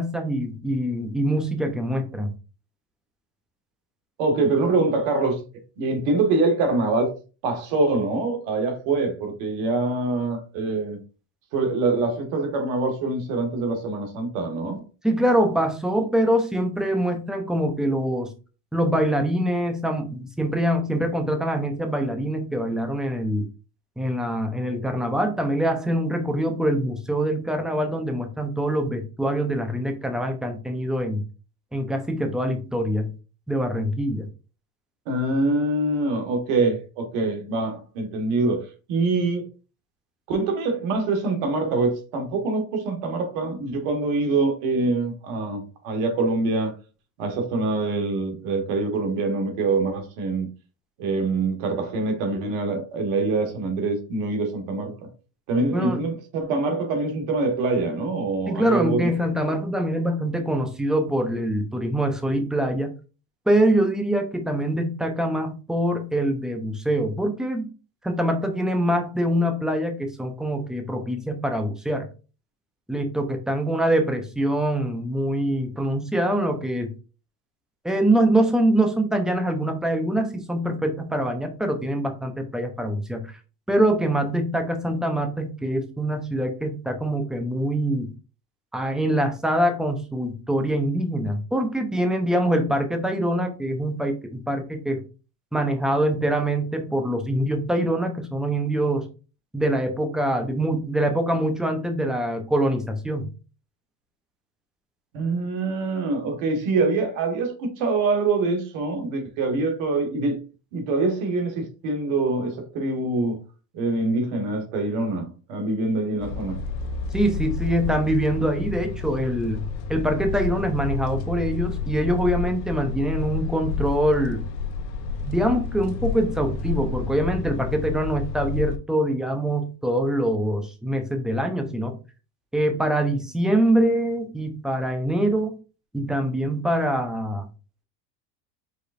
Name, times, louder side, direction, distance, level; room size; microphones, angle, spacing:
voice 1, 0.0-2.3 15.0-18.3 18.7-23.5 24.0-31.2 31.7-33.1 33.5-34.3 55.7-56.0 58.5-62.9 63.5-67.7 68.0-72.1 72.9-76.9 77.8-83.3 83.7-88.1 88.7-95.0 95.5-99.1 99.5-103.3 117.1-119.6 119.9-124.4 125.2-132.0 132.5-135.5 135.9-137.5, right 1 dB, ahead, 0.7 m, -24 dB
voice 2, 4.2-5.4 5.8-7.1 7.4-11.0 11.5-14.8 35.1-39.4 40.3-46.7 47.2-50.5 51.0-55.1 55.5-59.1 105.1-110.4 110.7-113.4 113.7-116.6, right 3 dB, 65° right, 1.7 m, -24 dB
sound 1, 116.2-128.8, left 5 dB, 75° left, 1.0 m, -30 dB
5.2 x 3.9 x 2.5 m
supercardioid pair, 115°, 50 cm